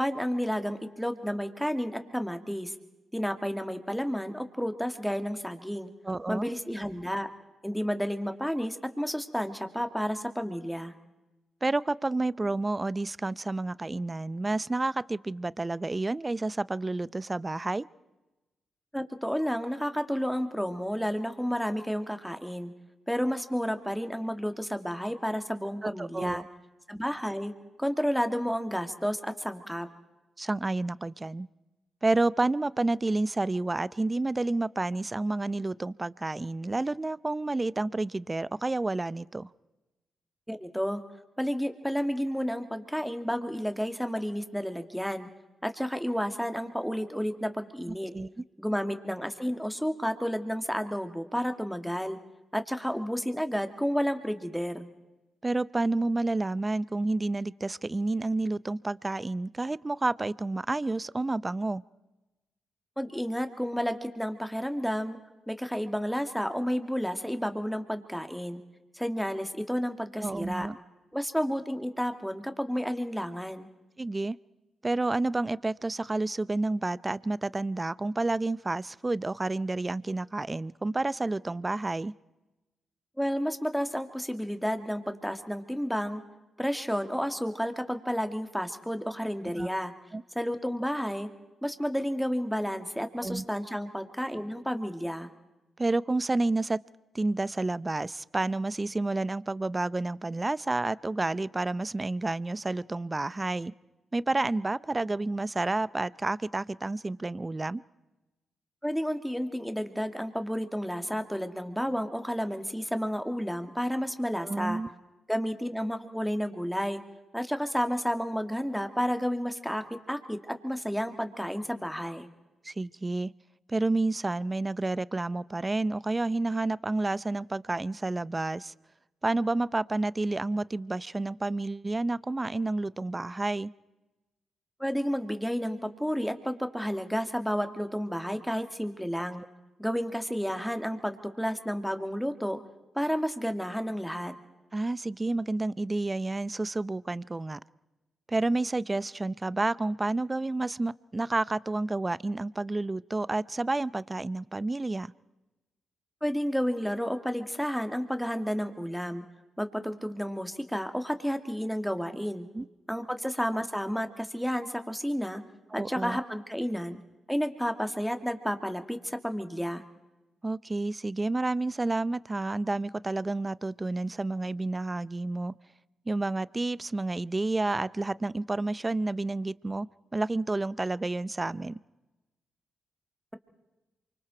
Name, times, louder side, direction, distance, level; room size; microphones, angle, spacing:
voice 1, 0.0-2.7 3.1-5.9 6.3-7.3 7.6-10.9 18.9-22.7 23.1-26.4 26.9-27.5 27.8-29.9 40.5-41.0 41.4-45.3 45.6-48.1 48.6-52.2 52.5-54.9 63.0-65.2 65.5-68.6 68.9-70.7 71.1-73.7 83.2-86.2 86.6-89.9 90.3-91.3 91.6-95.3 108.8-114.8 115.3-117.0 117.3-122.3 134.8-139.4 139.8-142.6 142.9-144.3 156.2-159.2 159.6-162.5 162.9-165.4 165.7-167.0 167.3-169.8, equal, ahead, 2.6 m, -31 dB
voice 2, 6.1-6.5 11.6-17.8 25.8-26.5 30.4-31.5 32.0-39.5 47.9-48.4 55.4-61.8 70.2-70.8 74.0-74.4 74.8-82.1 89.6-89.7 90.1-90.2 93.2-93.4 95.8-96.8 97.1-103.7 104.1-107.8 114.4-114.9 122.6-123.3 123.7-128.7 129.2-133.7 144.7-147.6 148.3-155.1 162.5-162.7 165.7-166.2 170.4-175.5 176.1-179.9 180.1-181.8, right 2 dB, 25° right, 0.6 m, -30 dB
28.0 x 24.5 x 4.5 m
supercardioid pair, 45°, 0 cm